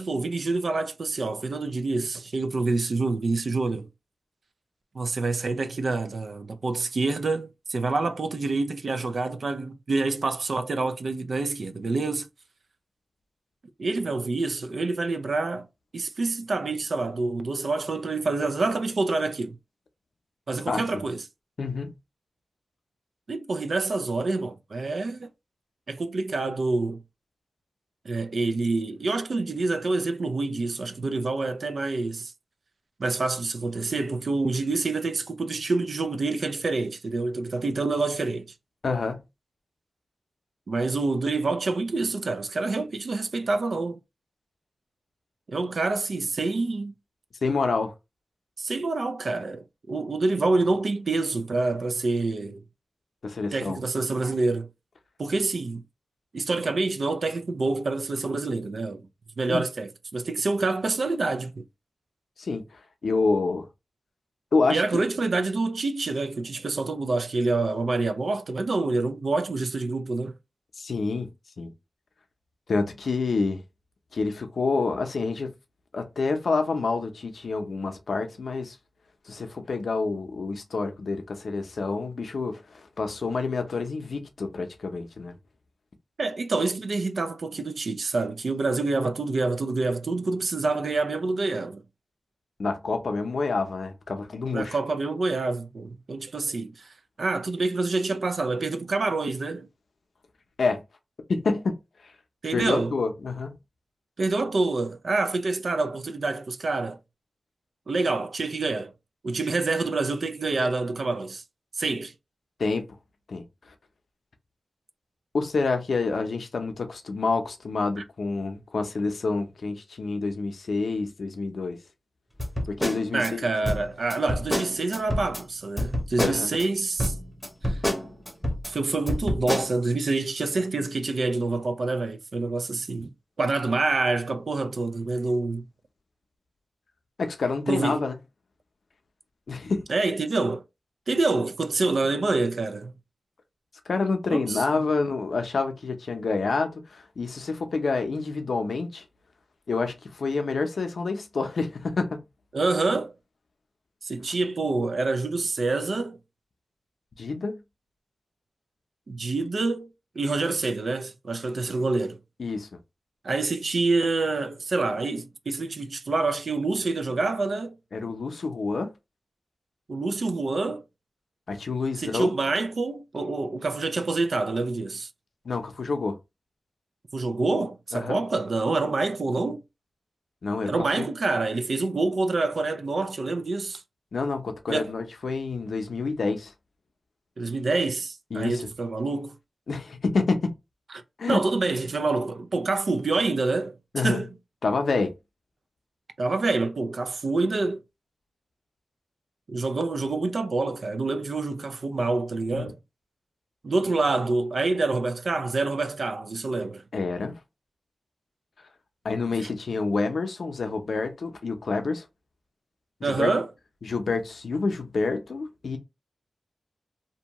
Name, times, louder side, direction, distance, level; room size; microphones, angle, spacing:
voice 1, 0.0-3.9 4.9-12.3 13.8-15.7 15.9-19.6 20.5-21.2 23.3-25.3 25.9-27.0 28.0-32.3 33.0-38.5 40.7-44.0 45.5-46.9 48.6-52.6 53.5-54.7 55.2-55.8 56.3-59.0 59.4-61.6 64.7-70.3 86.2-91.8 94.5-99.7 102.4-102.9 104.2-107.0 107.9-108.9 109.2-111.4 111.8-112.1 123.1-127.1 127.6-127.8 128.6-133.1 133.4-135.7 137.7-138.0 139.9-140.6 141.1-142.9 144.3-144.8 152.5-153.1 154.0-156.2 159.1-159.9 160.2-162.2 163.2-167.8 169.9-170.8 172.0-175.1 177.1-179.6 180.7-183.8 184.7-184.9 187.4-189.3 191.3-194.3 196.2-197.8 199.5-202.8 203.6-206.8 209.4-209.5 213.0-213.5, right 3 dB, 70° right, 0.4 m, -27 dB
voice 2, 20.7-21.0 21.6-22.0 38.8-39.2 47.4-47.9 53.2-53.8 59.5-59.6 62.4-63.7 64.5-64.8 70.8-71.3 71.6-71.7 72.7-73.6 74.1-75.5 75.9-78.8 79.3-85.3 92.6-94.8 100.6-100.8 101.3-101.8 102.5-103.6 112.6-113.0 113.3-113.4 115.3-121.8 122.7-123.4 126.2-126.5 137.2-138.1 139.5-139.8 143.9-149.0 149.7-152.2 157.2-157.6 162.4-162.7 167.9-168.9 171.5-172.3 175.4-176.2 177.9-178.2 180.4-181.1 184.1-186.5 188.3-188.7 189.7-190.5 191.2-191.4 193.9-194.2 194.6-195.1 202.5-202.7 206.9-207.4 209.0-212.0 213.0-213.3 213.8-215.8, left 4 dB, 80° left, 0.5 m, -28 dB
sound 1, 122.4-123.3 123.6-125.4 125.8-126.7 127.0-128.7 129.1-129.7, equal, 5° left, 0.8 m, -28 dB
2.6 x 2.2 x 2.8 m
wide cardioid pair, 80°, 0 cm